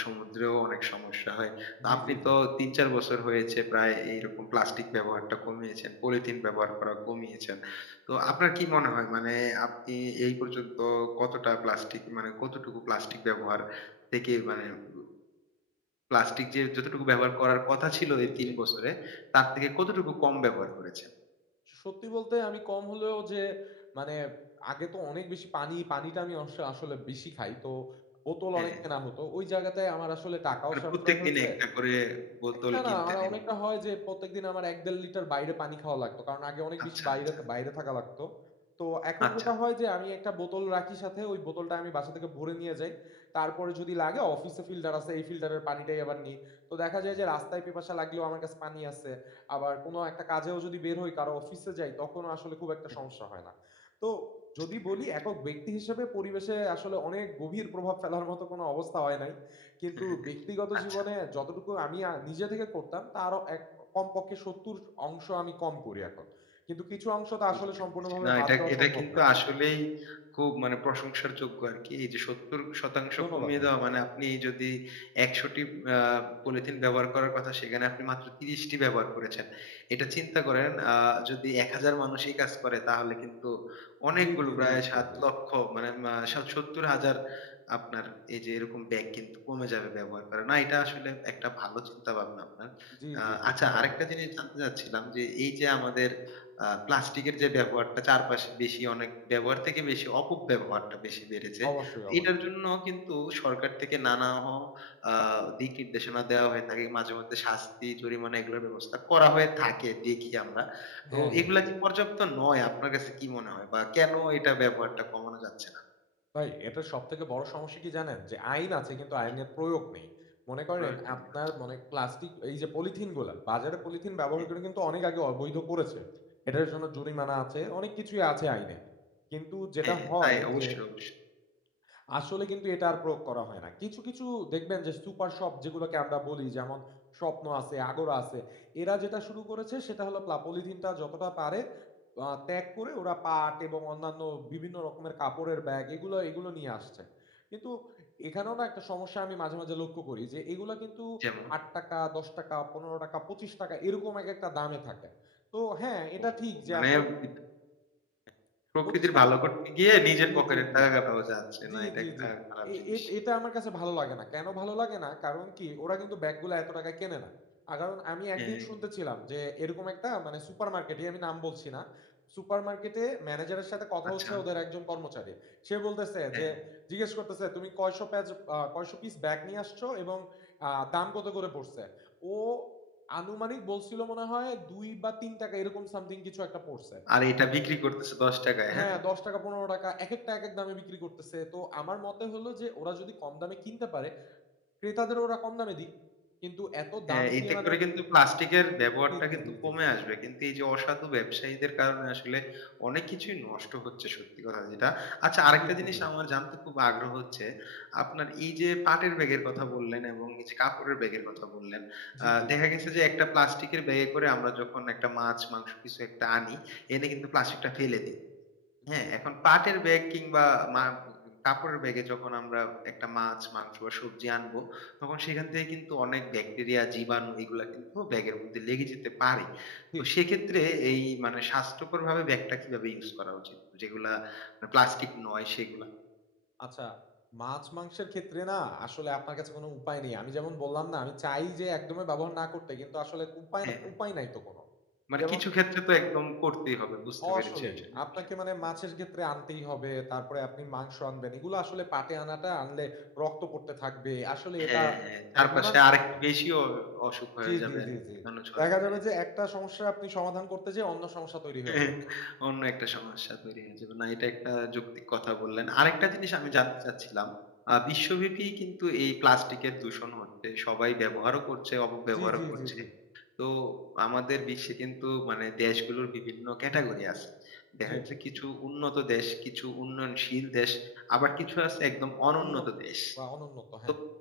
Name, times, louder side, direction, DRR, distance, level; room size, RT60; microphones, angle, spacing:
voice 1, 0.0-15.1 16.1-20.9 28.6-28.7 30.7-30.8 31.1-33.3 37.0-37.2 39.2-39.3 60.0-60.2 68.2-101.7 102.1-115.7 120.8-121.0 129.8-131.1 151.2-151.5 156.7-157.1 158.7-163.1 168.4-168.7 174.3-174.4 176.3-176.5 187.1-188.9 197.1-218.0 218.9-221.0 221.3-222.7 223.0-233.4 233.8-235.9 243.6-243.8 245.1-247.7 254.6-257.9 258.2-258.7 261.7-264.8 265.1-267.3 267.7-272.6 273.4-278.1 278.4-280.8 281.1-283.2, left 5 dB, 80° left, 11 dB, 0.6 m, -29 dB
voice 2, 1.8-2.3 18.2-18.5 21.7-24.3 24.6-27.8 28.3-31.5 32.7-38.3 38.8-46.4 46.7-54.3 54.6-63.6 63.9-66.1 66.7-69.0 73.2-73.7 84.2-85.2 93.0-93.9 101.6-102.2 111.1-111.5 116.3-120.1 120.5-126.0 126.5-128.8 129.3-130.8 131.9-136.8 137.1-141.7 142.2-147.1 147.5-147.8 148.2-151.6 151.9-153.1 153.4-155.1 155.5-157.0 159.2-159.3 160.3-160.8 161.6-162.3 162.6-167.3 167.7-172.1 172.3-175.3 175.6-176.6 176.9-180.3 180.6-181.9 182.2-182.7 183.1-187.0 188.7-194.1 194.8-195.9 196.4-197.8 199.1-199.7 212.1-212.5 218.9-219.1 229.9-230.1 236.6-237.0 237.3-244.7 245.2-245.4 247.2-253.5 253.8-254.9 255.3-255.8 257.4-258.2 258.6-261.9 272.1-272.9 277.8-278.0 282.4-282.6 283.2-283.9, left 3 dB, 20° left, 8 dB, 0.3 m, -35 dB
7.3 x 5.4 x 3.8 m, 1.1 s
head